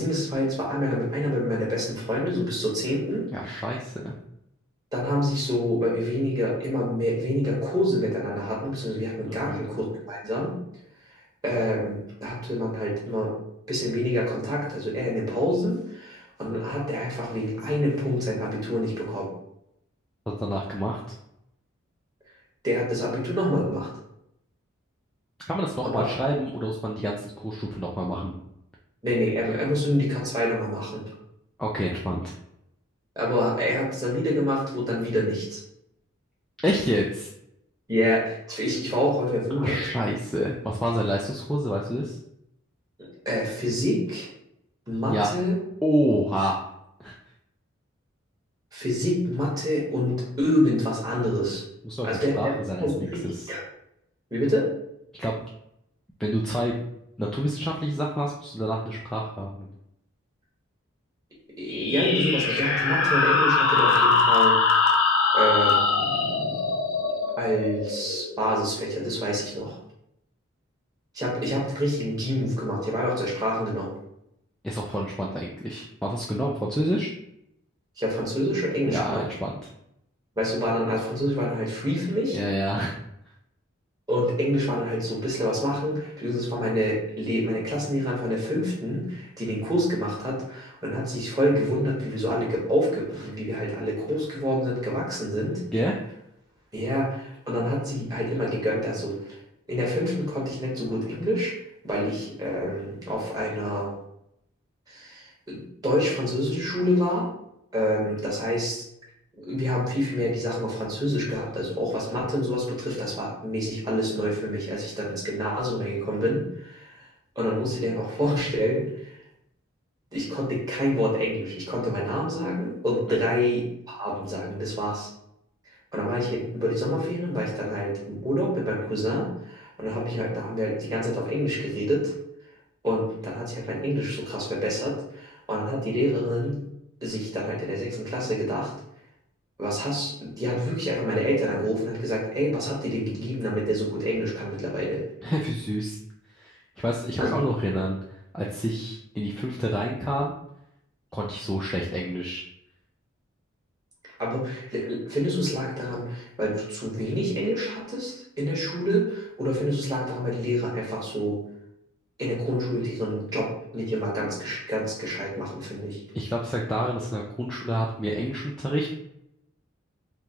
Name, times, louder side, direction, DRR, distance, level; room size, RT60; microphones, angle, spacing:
voice 1, 0.0-3.3 4.9-10.5 11.4-13.3 13.7-19.3 22.6-23.9 25.8-26.1 29.0-31.0 33.2-35.6 37.9-39.8 43.0-44.3 44.9-45.5 48.7-51.6 52.0-53.6 54.3-54.7 61.6-64.6 65.3-66.8 67.4-69.7 71.1-73.9 78.0-79.2 80.4-82.4 84.1-95.6 96.7-99.4 99.7-101.5 101.8-103.9 104.9-107.3 107.7-108.8 109.4-117.0 117.4-119.2 120.1-125.1 125.9-132.1 132.8-136.6 137.0-138.7 139.6-145.0 147.2-147.4 154.2-161.4 162.2-166.0, equal, 20° right, -4 dB, 1.1 m, -27 dB
voice 2, 3.3-4.1 9.3-9.6 20.3-21.0 25.5-28.3 31.6-32.3 36.6-37.3 39.5-42.2 45.1-45.3 45.8-46.7 47.0-47.2 51.8-53.5 55.2-55.3 56.2-56.8 57.2-59.7 74.6-77.1 78.9-79.5 82.3-83.0 95.7-96.0 145.2-146.0 146.4-150.3 151.1-152.4 166.1-168.9, equal, 5° left, -4 dB, 0.3 m, -28 dB
sound 1, 61.7-68.9, left 4 dB, 70° left, 0.5 m, -22 dB
3.6 x 2.9 x 2.9 m, 0.78 s
head